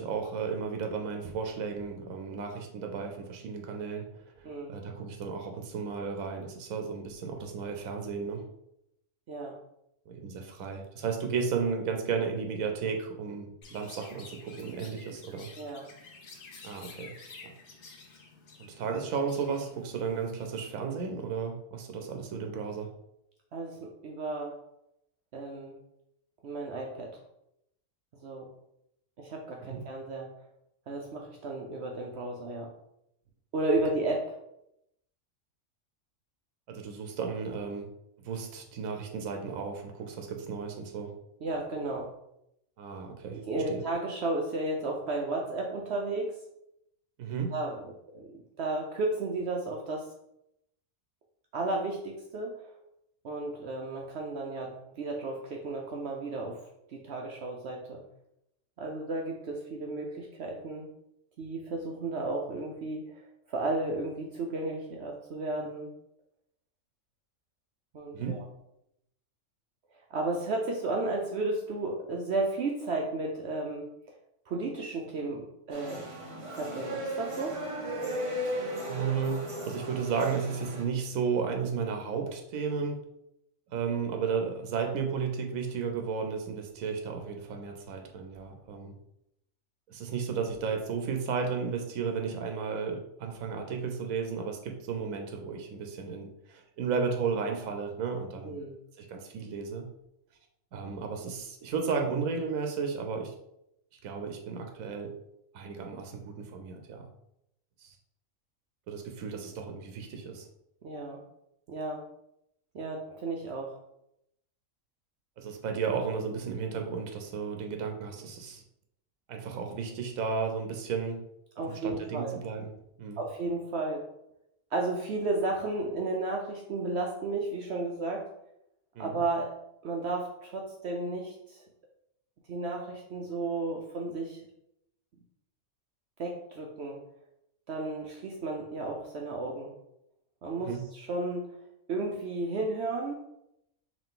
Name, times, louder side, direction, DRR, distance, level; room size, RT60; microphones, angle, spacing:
voice 1, 0.0-4.1 4.4-8.5 10.1-15.5 16.6-17.1 17.4-17.5 18.6-22.9 29.7-29.8 36.7-37.9 38.2-41.1 42.8-43.8 47.2-47.5 68.1-68.4 78.9-83.0 83.7-88.9 89.9-98.6 99.0-99.9 100.7-103.3 104.0-105.1 105.5-107.1 107.8-107.9 108.9-110.5 115.4-118.6 119.3-121.2 121.7-122.7 123.0-123.2 129.0-129.2 140.6-140.9, right 5 dB, 85° right, 4 dB, 1.1 m, -34 dB
Chirp tweet, 13.6-20.5, left 4 dB, 60° left, 1.1 m, -51 dB
voice 2, 23.5-24.6 25.3-25.8 26.4-27.2 28.2-28.5 29.2-30.3 30.9-32.7 33.5-34.4 41.4-42.1 43.3-46.4 47.5-50.1 51.5-52.7 53.2-56.6 56.9-58.0 58.8-60.9 61.4-63.1 63.5-65.9 67.9-68.5 70.1-73.9 74.5-76.1 76.5-77.6 98.4-98.8 110.8-111.2 111.7-112.0 112.7-113.8 121.6-122.3 123.2-124.0 124.7-128.3 129.0-129.5 129.8-131.6 132.5-134.4 136.2-137.0 137.7-139.7 140.4-141.4 141.9-143.2, right 2 dB, 60° right, 0 dB, 0.8 m, -33 dB
sound 1, 75.7-80.8, equal, 30° right, 0.7 m, -36 dB
4.8 x 3.0 x 3.7 m, 0.80 s
omnidirectional pair, 1.4 m